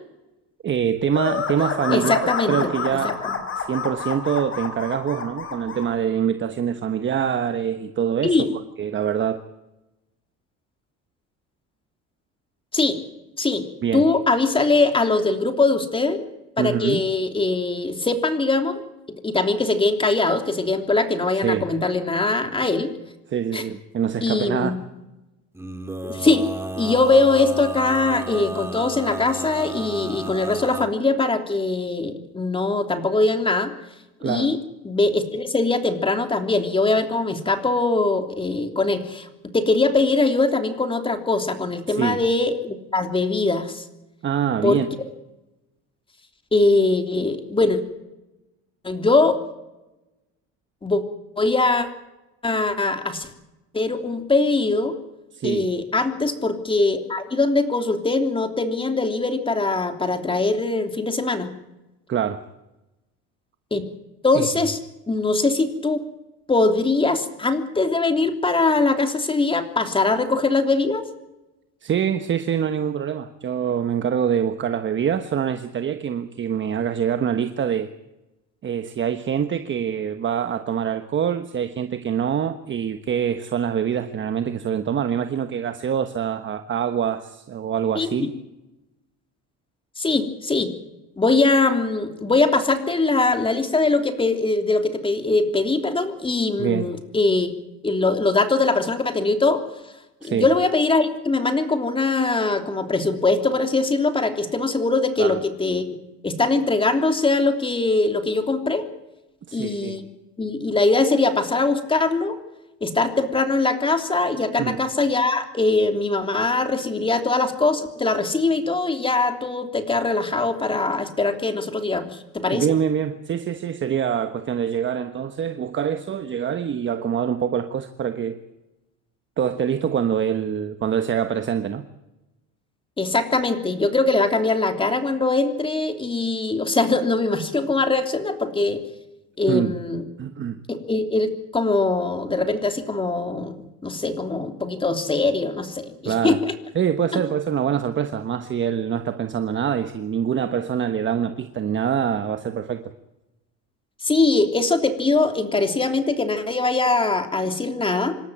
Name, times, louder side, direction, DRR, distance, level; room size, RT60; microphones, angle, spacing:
voice 1, 0.6-2.2 2.5-3.1 3.6-8.4 8.8-9.4 13.8-14.1 16.6-17.0 21.3-21.7 23.3-24.8 34.2-34.5 41.9-42.2 44.2-44.9 55.3-55.7 62.1-62.4 64.3-64.5 71.8-77.9 78.6-88.3 96.6-96.9 100.2-100.5 105.2-105.4 109.5-110.0 114.6-114.8 122.5-128.4 129.4-131.8 139.5-139.8 140.2-140.6 146.0-146.4 146.7-152.9, right 8 dB, 35° right, 9 dB, 1.3 m, -24 dB
sound 1, 1.1-5.9, left 6 dB, 40° left, 5.2 m, -28 dB
voice 2, 1.9-2.5 3.2-3.4 8.2-8.5 12.7-13.0 13.4-13.6 13.9-16.2 16.6-18.7 19.2-22.9 23.5-23.6 24.2-24.7 26.0-26.5 26.8-33.7 34.2-34.6 34.8-39.3 39.5-43.8 44.6-44.8 46.5-47.8 48.8-49.4 50.8-51.0 51.4-51.9 52.4-53.3 53.7-55.0 55.4-61.5 63.7-63.8 64.2-64.8 65.1-66.0 66.5-71.0 87.9-88.3 90.0-90.7 91.2-97.5 97.8-99.6 100.2-108.9 109.5-110.0 110.4-112.4 112.8-122.6 133.0-138.8 139.4-140.0 140.7-146.5 147.1-147.2 154.0-158.2, left 3 dB, 15° left, 7 dB, 3.2 m, -22 dB
Male singing, 25.5-30.9, right 2 dB, 10° right, 2.3 m, -33 dB
27.0 x 13.0 x 9.3 m, 0.96 s
cardioid pair, 115°, 31 cm